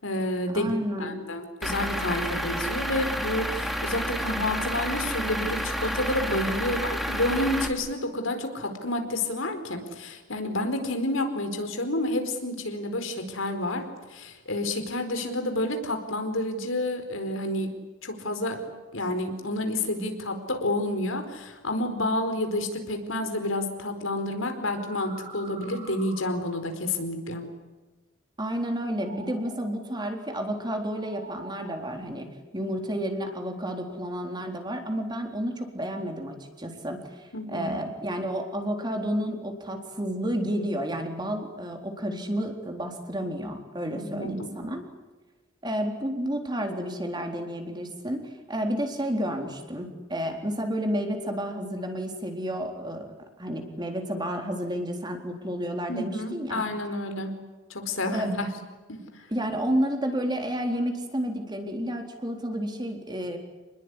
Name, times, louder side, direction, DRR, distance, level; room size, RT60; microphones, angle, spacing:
voice 1, 0.0-0.7 1.0-13.8 14.1-17.7 18.0-18.6 18.9-27.4 37.3-37.8 43.9-44.5 55.9-57.4 57.7-58.5 58.9-59.3, left 1 dB, 75° left, 6 dB, 4.6 m, -29 dB
voice 2, 0.5-1.2 28.4-32.3 32.5-37.2 37.5-44.8 45.6-48.2 48.5-53.1 53.4-56.6 58.1-58.3 59.3-63.4, equal, 20° right, 3 dB, 3.9 m, -31 dB
Truck / Idling, 1.6-7.7, equal, ahead, 2.4 m, -30 dB
sound 1, 23.5-23.7 24.5-26.8 28.7-29.9 30.8-32.0, right 3 dB, 35° right, 7.5 m, -47 dB
28.5 x 20.5 x 9.9 m, 1.2 s
head